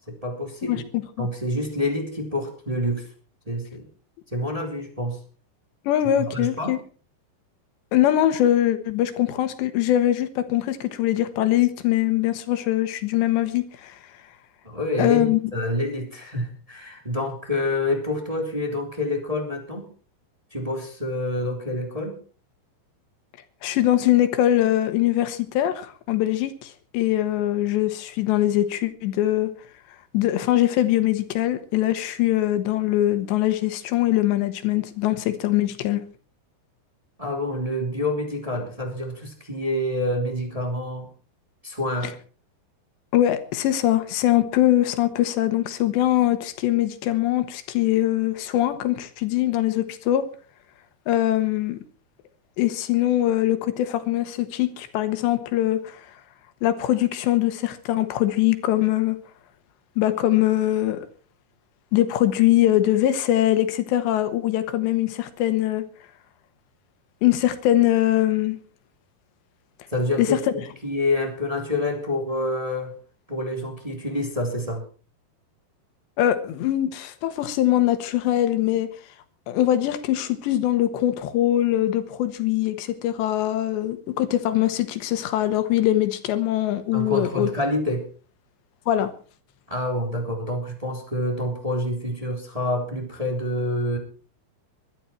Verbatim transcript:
C'est pas Ouais, je possible. comprends. Donc, c'est juste l'élite qui porte le luxe. C'est c'est- c'est mon avis, je pense. Ouais, Tu ne ouais, ok, partages ok. pas? Non, non, je, bah, je comprends ce que j'avais juste pas compris ce que tu voulais dire par l'élite, mais bien sûr, je, je suis du même avis. Oui, Euh, l'élite, euh, l'élite. Donc, euh, et pour toi, tu es dans quelle école maintenant? Tu bosses euh, dans quelle école? je suis dans une école euh, universitaire en Belgique et euh, je suis dans les études de, de- enfin, j'ai fait biomédical et là, je suis euh, dans le, dans la gestion et le management dans le secteur médical. Ah bon, le biomédical, ça veut dire tout ce qui est euh, médicaments, soins. Ouais, c'est ça, c'est un peu, c'est un peu ça. Donc, c'est ou bien euh, tout ce qui est médicaments, tout ce qui est euh, soins, comme tu tu dis, dans les hôpitaux. Euh, et sinon, euh, le côté pharmaceutique, par exemple, euh, la production de certains produits comme, euh, bah, comme euh, des produits euh, de vaisselle, et cetera, où il y a quand même une certaine, euh, une certaine, euh, Ça veut dire des quelque certaines... chose qui est un peu naturel pour, euh, pour les gens qui utilisent ça, c'est ça. euh, hmm, pff, pas forcément naturel, mais on va dire que je suis plus dans le contrôle de produits, et cetera. Euh, Côté pharmaceutique, ce sera alors oui, les médicaments Un ou euh, contrôle de autre. qualité. Voilà. Ah bon, d'accord. Donc, je pense que ton projet futur sera plus près de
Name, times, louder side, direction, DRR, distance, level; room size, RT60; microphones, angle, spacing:
voice 1, 0.1-0.8 1.2-3.1 3.5-3.9 4.3-5.2 6.3-6.7 14.6-19.8 20.5-22.2 37.2-41.1 41.6-42.1 69.9-72.9 73.3-74.8 86.9-88.1 89.7-94.0, left 1 dB, 10° right, 2 dB, 2.6 m, -27 dB
voice 2, 0.7-1.3 5.9-6.8 7.9-14.0 15.0-15.4 23.6-29.5 30.1-36.0 43.1-50.3 51.1-51.8 52.6-56.1 56.6-59.2 60.0-61.1 61.9-65.8 67.2-68.6 70.2-70.4 76.2-78.9 79.5-87.5 88.9-89.1, left 13 dB, 80° left, 11 dB, 3.5 m, -22 dB
22.5 x 11.5 x 4.4 m, 0.39 s
omnidirectional pair, 5.0 m